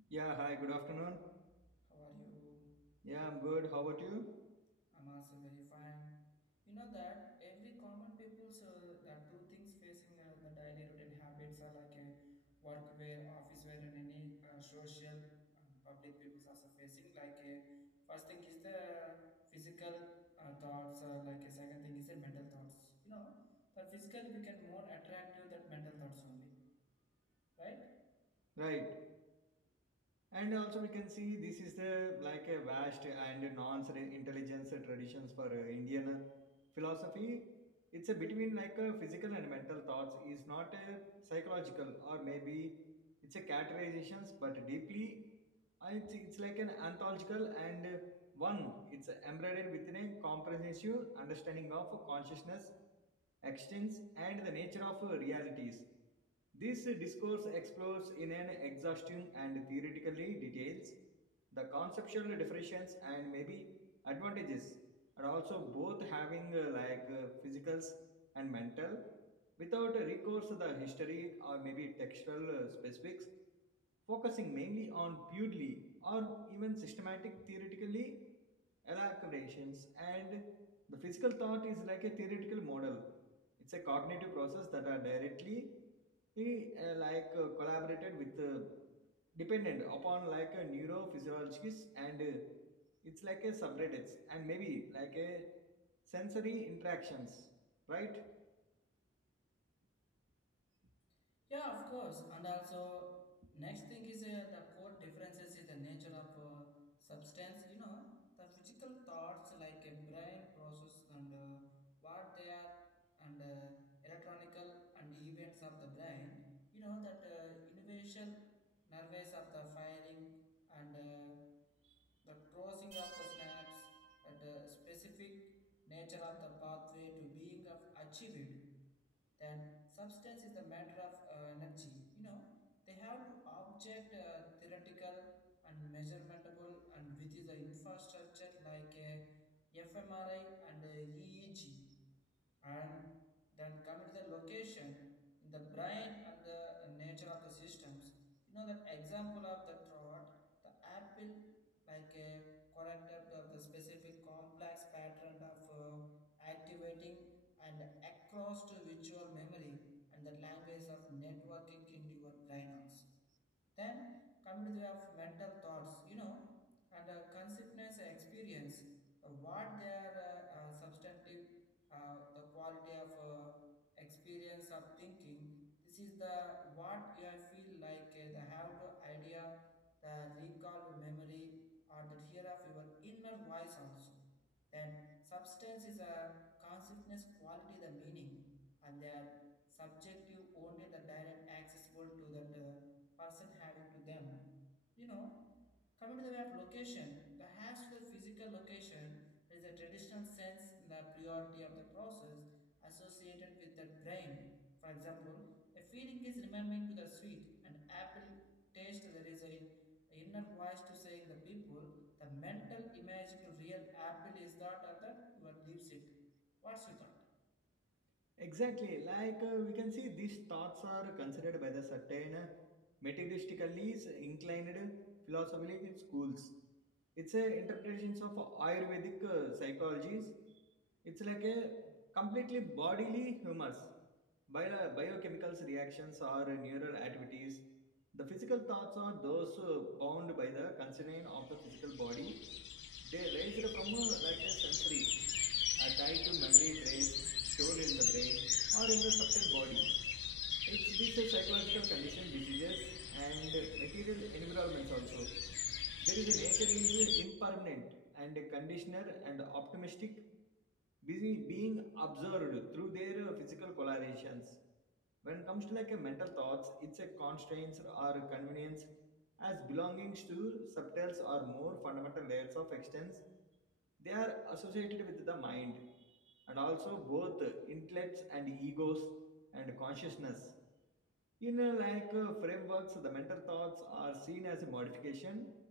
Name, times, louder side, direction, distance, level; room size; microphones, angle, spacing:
voice 1, 0.1-1.2 3.0-4.3 28.6-28.9 30.3-36.3 36.8-37.5 37.9-41.0 41.3-42.7 43.2-45.2 45.8-48.1 48.3-52.7 53.4-55.8 56.5-60.9 61.5-63.7 64.0-64.7 65.2-67.9 68.3-69.0 69.6-73.3 74.1-78.2 78.8-80.5 80.9-83.0 83.7-85.7 86.4-88.7 89.3-92.5 93.0-95.5 96.1-97.5 97.9-98.2 218.4-222.6 223.0-225.0 225.3-226.5 227.2-230.3 231.0-233.8 234.5-237.6 238.1-242.4 243.0-245.1 245.8-247.2 247.4-248.5 248.7-249.9 250.7-255.3 256.0-257.9 258.1-260.2 261.0-264.5 265.2-268.8 269.4-273.2 274.0-275.9 276.5-279.1 279.5-280.5 281.4-285.5, right 2 dB, 90° right, 2.7 m, -42 dB
voice 2, 1.9-2.8 4.9-6.3 6.7-12.2 12.6-17.6 18.1-19.2 19.5-23.4 23.7-26.6 27.6-27.9 101.5-103.3 103.5-112.8 113.2-118.4 118.9-120.4 120.7-121.5 122.2-123.9 124.2-125.4 125.9-128.7 129.4-132.5 132.9-135.3 135.6-139.3 139.7-142.0 142.6-143.2 143.5-145.1 145.4-148.1 148.5-150.3 150.6-151.5 151.8-156.1 156.4-157.3 157.6-163.0 163.8-164.2 164.4-166.5 166.9-168.9 169.2-171.5 171.9-173.6 174.0-175.6 175.8-179.6 180.0-181.6 181.9-184.2 184.7-189.4 189.7-192.9 193.2-194.6 195.0-195.4 196.0-202.5 202.8-204.6 204.8-208.4 208.7-209.8 210.1-216.1 216.6-217.1, left 1 dB, 35° left, 6.0 m, -52 dB
sound 1, 122.9-124.9, right 7 dB, 40° right, 4.7 m, -55 dB
sound 2, 241.7-257.2, left 11 dB, 70° left, 1.0 m, -37 dB
28.0 x 25.5 x 7.0 m
head